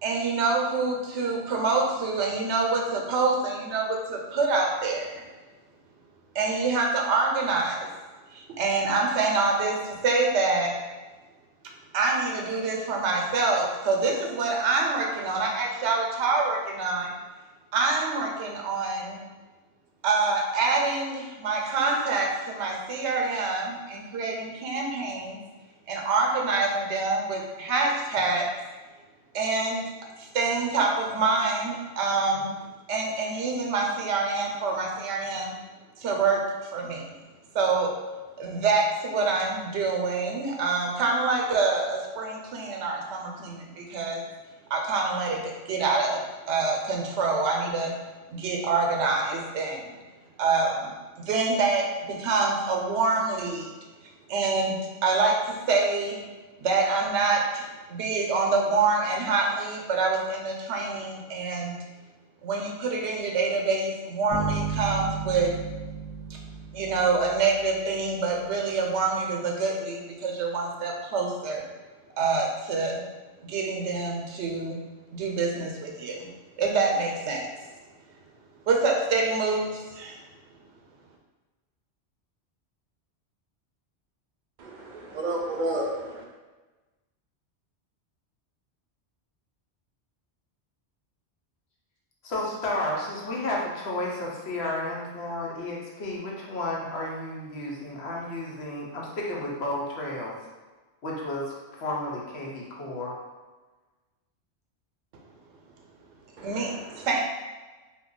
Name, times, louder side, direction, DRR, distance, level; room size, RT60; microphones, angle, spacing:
voice 1, 0.0-5.2 6.3-7.9 8.3-10.8 11.9-17.1 17.7-19.2 20.0-25.4 25.9-28.5 29.3-29.8 30.2-32.5 32.9-35.5 36.0-37.2 37.5-37.9 38.4-44.2 44.7-46.2 46.5-47.9 48.3-49.9 50.4-50.9 51.3-53.7 54.3-56.2 56.6-61.7 62.4-65.5 66.7-71.7 72.2-73.0 73.5-74.8 75.1-76.3 76.6-77.5 78.7-80.2 106.4-106.7 107.0-107.2, right 3 dB, 85° right, 1 dB, 0.9 m, -26 dB
sound 1, 64.3-67.7, right 6 dB, 30° left, 0.8 m, -33 dB
voice 2, 84.6-86.3 106.4-107.1, right 1 dB, 55° right, -1 dB, 0.6 m, -32 dB
voice 3, 92.2-100.3 101.0-103.1, left 1 dB, 70° left, -3 dB, 1.0 m, -32 dB
2.6 x 2.3 x 3.7 m, 1.2 s
omnidirectional pair, 1.1 m